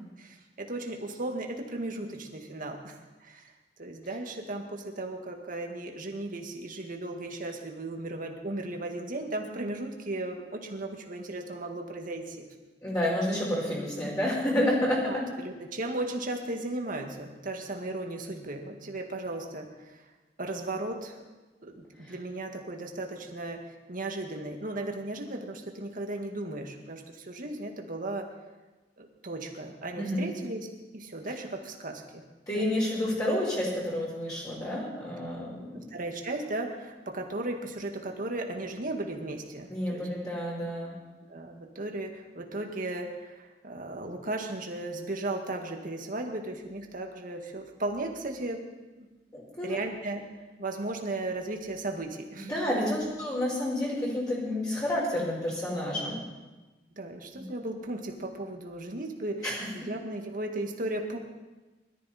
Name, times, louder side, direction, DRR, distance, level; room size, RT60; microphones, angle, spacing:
voice 1, 0.2-3.5 3.8-12.5 15.1-20.0 20.4-21.1 21.6-28.3 29.0-30.7 30.9-32.3 32.5-32.6 35.1-35.2 35.7-40.1 41.3-48.6 48.9-49.1 49.6-50.2 50.6-52.5 57.0-59.5 59.7-61.2, right 2 dB, 50° right, 3 dB, 1.9 m, -36 dB
voice 2, 12.8-15.2 22.0-22.1 30.0-30.2 32.5-35.8 39.7-40.9 49.3-49.8 52.4-56.2 57.3-57.4 59.4-59.6, left 1 dB, 20° left, -7 dB, 4.8 m, -29 dB
21.5 x 13.5 x 4.3 m, 1.2 s
head